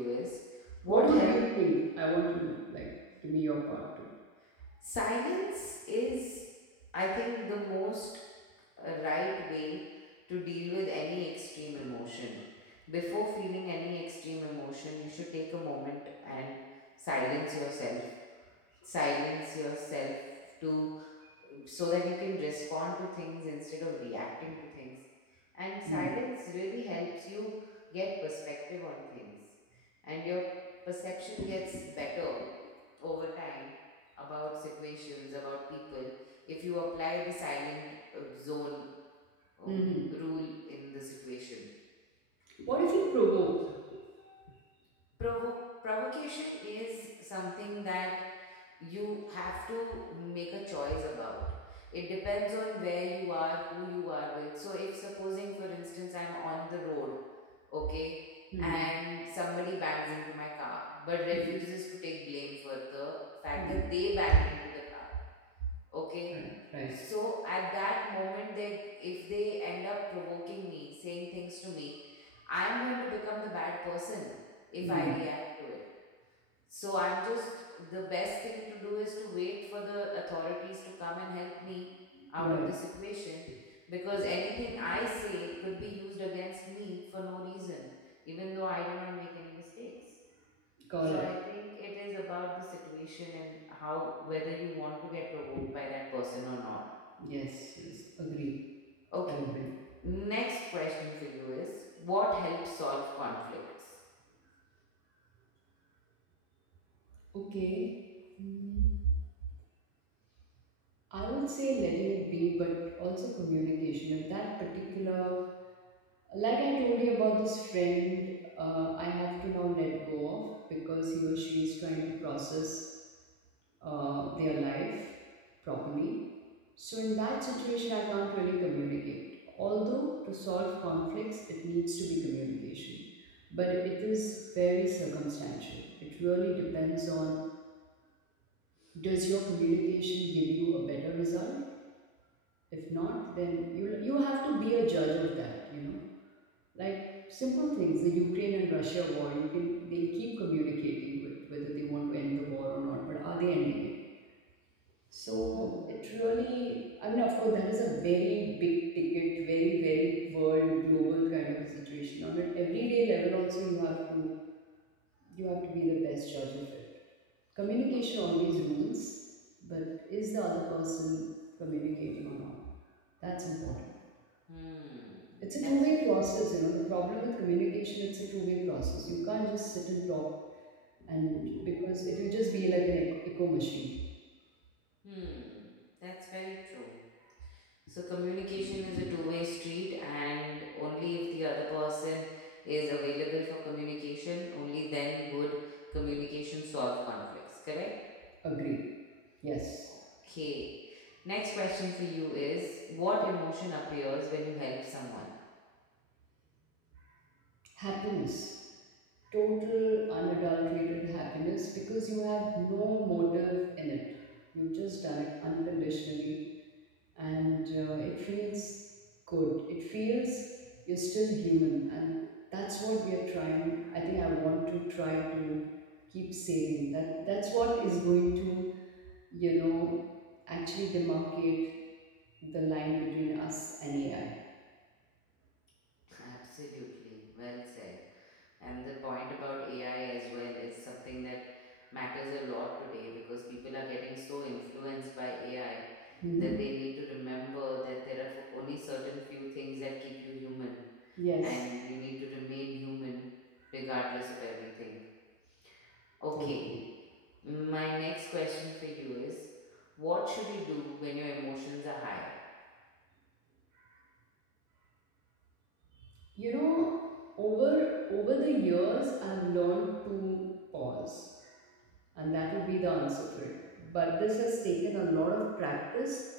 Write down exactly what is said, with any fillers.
Yes. What What do have you think? I want to know. Like, give me your part too. silence is, I think, the most uh, right way to deal with any extreme emotion. Before feeling any extreme emotion, you should take a moment and silence yourself. Silence yourself to so that you can respond to things instead of reacting to things. And Hmm. silence really helps you get perspective on things, and your perception gets better over time about situations, about people, if you apply the silent uh, zone um, Hmm. rule in the situation. What if you provoke? Provo- provocation is something that you have to make a choice about. It depends on where you are, who you are with. So, if supposing, for instance, I'm on the road, okay, Hmm. and somebody bangs into my car but refuses to take blame for the fact that Hmm. they banged into the car, okay, Right. Right. so at that moment, they if they end up provoking me, saying things to me, I'm going to become the bad person if I Hmm. react to it. So I'm just the best thing to do is to wait for the authorities to come and help me out of the Right. situation, because anything I say could be used against me for no reason, even though I do not make any mistakes. So I Correct. think it is about the situation and how whether you want to get provoked by that person or not. Yes. Yes. Agree. I Okay. agree. Next question for you is, what helps solve conflicts? Okay. Hmm. I would say letting it be, but also communication. If that particular, like I told you about this friend, uh, I have to now let go of because he or she is trying to process uh, their life properly. So, in that situation, I can't really communicate. Although to solve conflicts, it needs to be communication, but it is very circumstantial. It really depends on, does your communication give you a better result? If not, then you you have to be a judge of that. You know, like simple things. The Ukraine and Russia war. You can they'll keep communicating with whether they want to end the war or not, but are they ending it? So it really, I mean, of course, that is a very big ticket, very, very world, global kind of a situation. On an everyday level, also, you have to you have to be the best judge of it. Communication always rules, but is the other person communicating or not? That's important. Hmm, It's a that's two-way true. process, you know. The problem with communication, it's a two-way process. You can't just sit and talk, and because it will just be like an echo, echo machine. Hmm, that's very true. So communication is a two-way street, and only if the other person is available for communication, only then would communication solve conflicts, correct? Agree. Yes. Okay. Next question for you is, what emotion appears when you help someone? Happiness. Total unadulterated happiness because you have no motive in it. You've just done it unconditionally, and uh, it feels good. It feels you're still human, and that's what we are trying. I think I want to try to keep saving that. That's what is going to, you know, actually demarcate the line between us and A I. Absolutely, well said. And the point about A I as well is something that matters a lot today, because people are getting so influenced by A I that they need to remember that there are f- only certain few things that keep you human, Yes, and you need to remain human regardless of everything. Okay, totally. my next question for you is, what should you do when your emotions are high? You know, over over the years, I've learned to pause, and that would be the answer for it. But this has taken a lot of practice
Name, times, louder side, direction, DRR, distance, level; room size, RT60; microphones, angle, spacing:
voice 1, 0.0-1.4 4.8-6.4 6.9-8.1 8.8-16.6 17.0-18.1 18.8-20.2 20.6-21.1 21.4-25.0 25.6-27.5 27.9-29.4 30.1-30.5 30.9-32.6 33.0-33.7 34.2-36.1 36.5-37.8 38.1-38.8 39.6-41.7 42.6-42.7 43.9-44.0 45.2-51.4 51.7-57.2 57.7-58.2 58.6-65.1 65.9-66.4 66.9-74.3 74.7-75.8 76.7-81.9 82.3-83.6 83.9-87.9 88.3-89.9 91.1-96.8 99.1-99.4 100.0-103.9 138.8-138.9 155.5-156.2 174.5-175.7 181.4-181.6 185.0-187.0 187.5-197.9 200.3-205.3 236.1-245.8 246.4-250.8 251.1-253.2 253.7-255.0 255.6-255.9 256.2-256.7 257.4-259.4 259.7-262.3, left 1 dB, 30° left, -5 dB, 0.5 m, -37 dB
voice 2, 0.9-2.9 3.2-4.1 25.8-26.1 39.7-40.0 42.6-43.7 44.2-44.4 58.5-58.8 61.3-61.5 63.6-63.8 66.3-66.9 74.8-75.2 82.1-82.7 90.9-91.2 97.2-98.5 99.3-99.7 107.3-107.9 108.4-108.9 111.1-115.4 116.3-120.4 120.7-122.8 123.8-125.1 125.6-126.2 126.8-129.2 129.5-133.0 133.5-137.4 138.9-141.6 142.7-146.0 146.7-147.0 147.3-153.9 155.1-164.3 165.3-166.8 167.6-169.1 169.6-171.3 171.6-172.6 173.2-173.9 175.4-180.3 181.1-183.1 183.4-183.9 198.4-198.8 199.4-199.9 207.8-208.5 209.3-214.0 214.5-216.4 217.2-218.7 219.3-220.4 220.9-225.6 226.1-228.6 229.3-229.9 230.5-231.6 232.4-234.3 246.2-246.5 251.2-251.6 256.4-256.8 266.4-266.9 267.4-270.4 270.7-271.3 272.1-276.2, right 2 dB, 35° right, -2 dB, 0.7 m, -32 dB
5.3 x 2.3 x 2.3 m, 1.5 s
hypercardioid pair, 110°, 44 cm